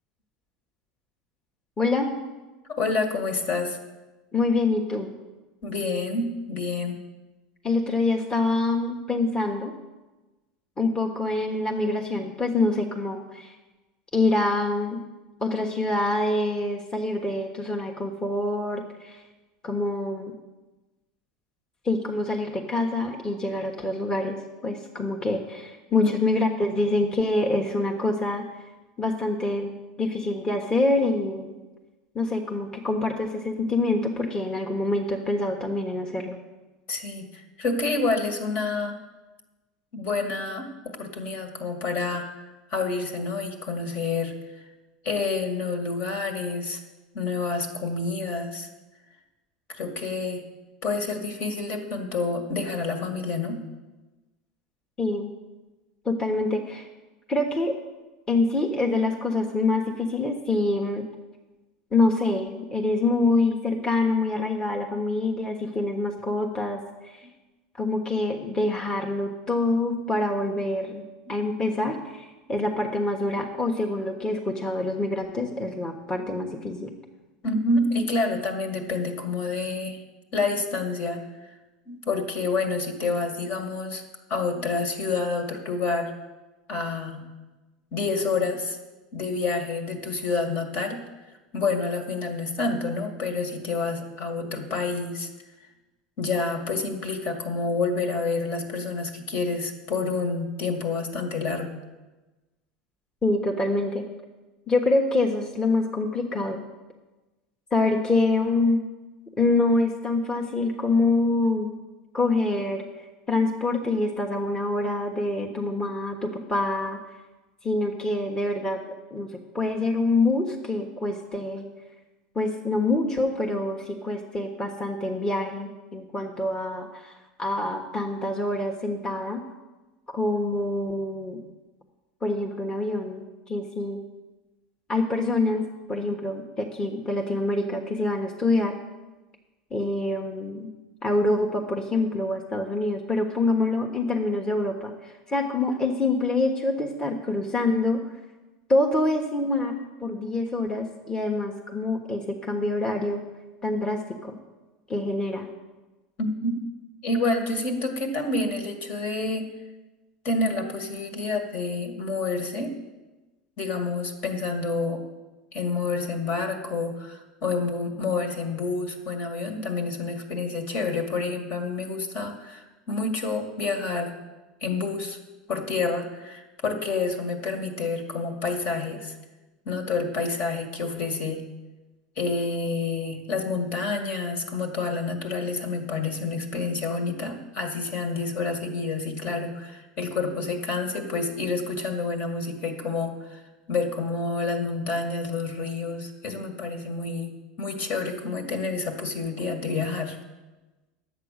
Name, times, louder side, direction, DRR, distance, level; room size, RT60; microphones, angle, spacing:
voice 1, 1.8-2.1 4.3-5.1 7.6-9.7 10.8-13.5 14.1-15.0 15.4-19.2 19.6-20.3 21.8-24.4 24.6-28.4 29.0-29.7 30.0-31.5 32.1-36.4 55.0-55.3 56.0-56.9 57.3-57.8 58.3-61.1 61.9-67.2 67.8-71.0 71.3-76.9 103.2-104.1 104.7-106.6 107.7-108.8 109.4-111.7 112.1-112.8 113.3-117.0 117.6-118.8 119.1-121.7 122.3-129.4 130.1-131.4 132.2-134.0 134.9-138.8 139.7-140.7 141.0-148.0 148.7-153.2 153.6-154.4 154.9-155.5, left 2 dB, 20° left, 1 dB, 1.3 m, -26 dB
voice 2, 2.7-3.8 5.6-7.0 25.9-26.1 36.9-39.0 39.9-42.3 42.7-44.3 45.0-46.8 47.1-48.7 49.7-50.4 50.8-53.6 67.2-67.3 71.3-71.4 77.4-80.0 80.3-81.2 81.9-84.0 84.3-86.1 86.7-87.2 87.9-88.8 89.1-91.0 91.5-95.3 96.2-101.7 156.2-156.6 157.0-159.5 160.2-162.8 163.6-165.0 165.5-174.1 174.6-175.2 175.5-179.1 179.7-181.4 182.2-193.4 193.7-197.3 197.6-200.2, left 3 dB, 50° left, 5 dB, 2.0 m, -28 dB
10.5 x 8.1 x 6.6 m, 1.1 s
hypercardioid pair, 100°, 3 cm